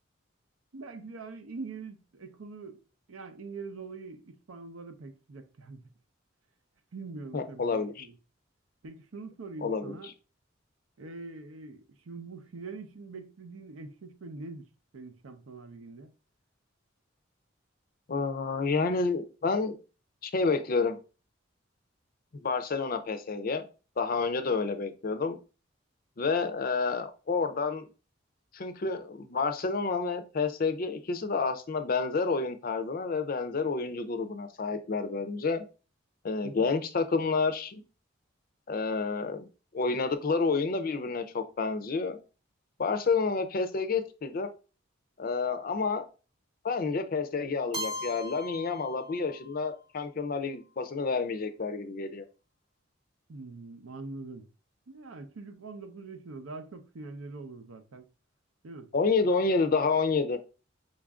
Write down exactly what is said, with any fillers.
Belki de hani İngiliz ekolu yani İngiliz olayı İspanyollara pek sıcak gelmedi. Bilmiyorum Heh, tabii. olabilir. Peki şunu sorayım sana. Olabilir. Ee, şimdi bu final için beklediğin eşleşme nedir senin Şampiyonlar Ligi'nde? Aa, yani ben şey bekliyorum. Barcelona P S G. Daha önce de öyle bekliyordum. Ve e, oradan çünkü Barcelona ve P S G ikisi de aslında benzer oyun tarzına ve benzer oyuncu grubuna sahipler bence. E, genç takımlar, e, oynadıkları oyun da birbirine çok benziyor. Barcelona ve P S G çıkacak. E, ama bence P S G alacak. Yani Lamine Yamal'a bu yaşında Şampiyonlar Ligi kupasını vermeyecekler gibi geliyor. Hmm, anladım. Yani çocuk on dokuz yaşında daha çok finalleri olur zaten. Değil mi? on yedi on yedi daha on yedi.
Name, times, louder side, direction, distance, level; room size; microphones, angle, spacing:
voice 1, 0.7-2.8 3.1-5.9 6.9-8.2 8.8-10.1 11.0-14.7 14.9-16.1 36.4-36.7 53.3-54.5 54.9-58.1 58.6-58.9, right 3 dB, 90° right, 0.6 m, -43 dB
voice 2, 7.3-8.1 9.6-10.1 18.1-19.8 20.2-21.0 22.3-23.6 24.0-25.4 26.2-27.9 28.5-35.6 36.2-37.8 38.7-39.4 39.7-42.2 42.8-44.5 45.2-46.0 46.6-52.2 58.9-60.4, left 4 dB, 45° left, 0.4 m, -29 dB
Keyboard (musical), 47.7-49.7, left 1 dB, 20° right, 0.4 m, -39 dB
5.1 x 2.4 x 3.5 m
head